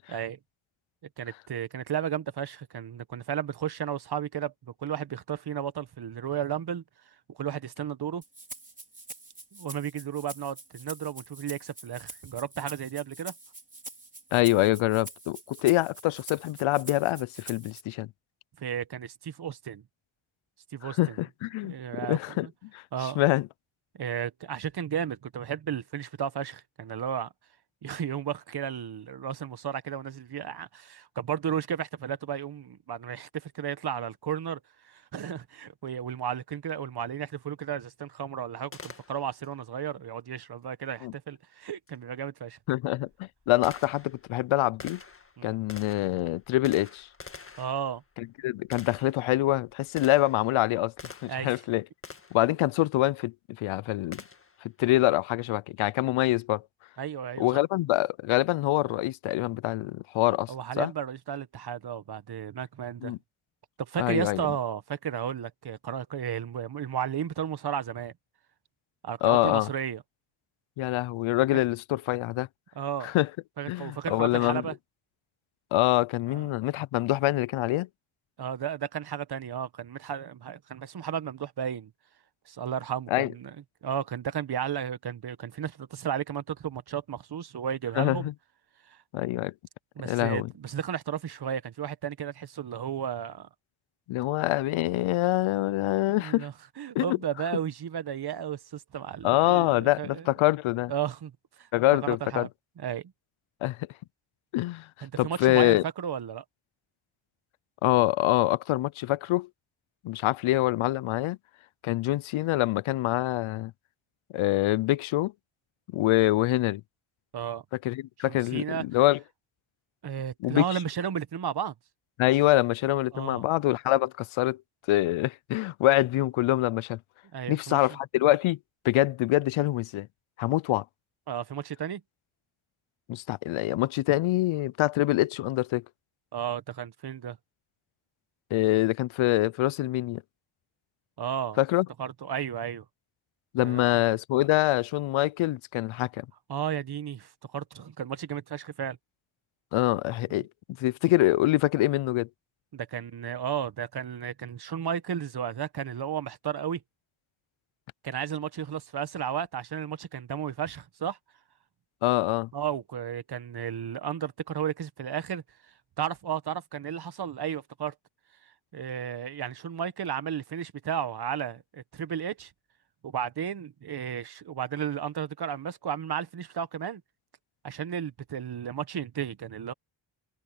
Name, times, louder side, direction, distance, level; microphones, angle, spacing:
voice 1, 0.1-0.4 1.2-6.8 7.3-8.2 9.5-13.3 18.6-19.8 20.7-21.1 21.6-22.5 22.9-23.2 23.9-27.3 27.8-34.6 34.8-42.6 45.4-45.6 47.6-48.0 51.3-51.5 57.0-57.5 60.5-63.1 63.8-68.1 69.0-70.0 72.8-73.1 73.6-74.7 76.3-76.5 78.4-81.9 82.5-83.5 83.8-88.3 88.9-89.0 90.0-93.5 96.1-100.3 100.9-101.3 101.6-101.7 102.0-102.5 102.8-103.1 105.0-106.4 117.3-117.6 118.3-118.8 120.0-121.7 123.1-123.5 127.3-127.8 131.3-132.0 136.3-137.4 141.2-141.6 142.0-142.8 143.6-144.0 146.5-149.0 152.7-156.8 158.0-161.2 162.5-165.4 166.0-167.9 168.7-172.5 173.0-177.0 177.6-179.7, right 9 dB, 55° right, 1.2 m, -33 dB
Rattle (instrument), 8.2-17.8, right 2 dB, 15° right, 4.2 m, -45 dB
voice 2, 14.3-18.1 20.8-22.5 22.7-23.5 41.0-41.1 42.7-45.0 45.4-47.1 48.2-51.8 52.3-54.2 54.6-56.6 57.4-60.9 63.0-63.2 64.0-64.4 69.2-69.7 70.8-72.5 73.0-73.3 73.7-74.7 75.7-77.9 83.1-83.3 88.0-88.3 89.1-89.5 90.0-90.5 94.1-96.5 96.9-97.2 99.2-100.9 101.7-102.5 103.6-103.9 104.5-104.9 105.2-105.8 107.8-109.5 110.0-111.4 111.8-113.7 114.3-115.3 115.9-116.8 117.8-119.2 120.4-120.8 122.2-124.6 124.9-127.0 127.5-128.6 128.8-130.1 130.4-130.8 133.1-135.8 138.5-140.2 141.6-141.9 143.5-146.3 149.7-150.5 150.8-152.3 162.0-162.5, left 16 dB, 90° left, 0.6 m, -25 dB
Gunshot gunfire, 38.7-39.5 41.9-42.0 42.7-51.5 52.0-52.5 54.1-54.6, left 4 dB, 25° left, 1.9 m, -47 dB
wide cardioid pair, 120°, 47 cm